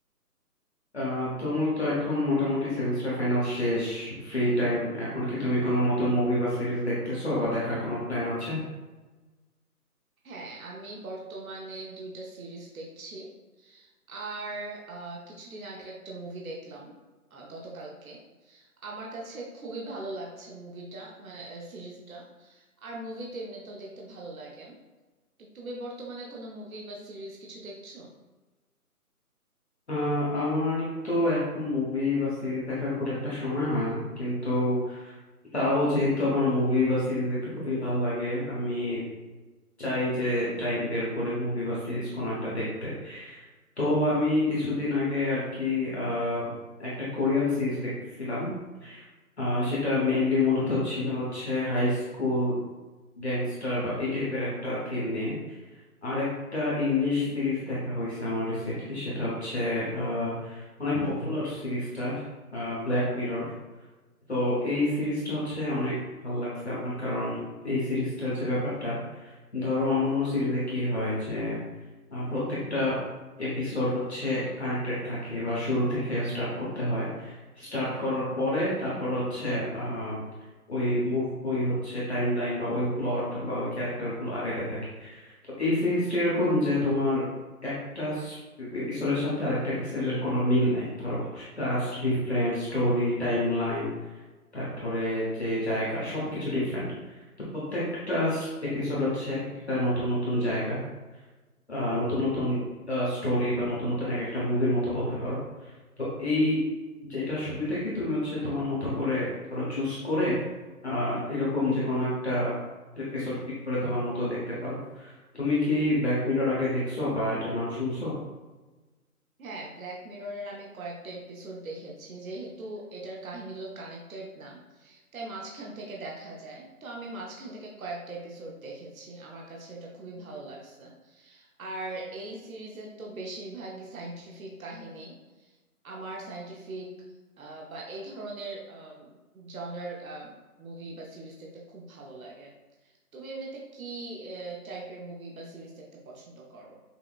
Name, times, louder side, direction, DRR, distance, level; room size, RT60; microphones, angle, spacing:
voice 1, 0.9-8.6 29.9-35.2 35.5-39.0 39.8-43.5 43.8-46.5 46.8-47.9 48.2-48.5 48.8-49.0 49.4-52.6 53.2-55.6 56.0-62.2 62.5-63.4 64.3-66.0 66.2-71.6 72.1-72.9 73.4-80.2 80.7-87.2 87.6-93.9 94.5-97.2 97.5-100.8 101.7-102.6 102.9-106.6 107.0-110.4 110.8-112.5 112.9-115.1 115.4-118.2, left 1 dB, 45° left, -8 dB, 1.0 m, -28 dB
voice 2, 10.2-16.9 17.3-24.8 25.4-28.2 119.4-135.5 135.8-137.0 137.4-142.5 142.8-146.8, right 2 dB, 65° right, -2 dB, 0.7 m, -41 dB
5.5 x 2.1 x 2.3 m, 1.2 s
hypercardioid pair, 180°, 46 cm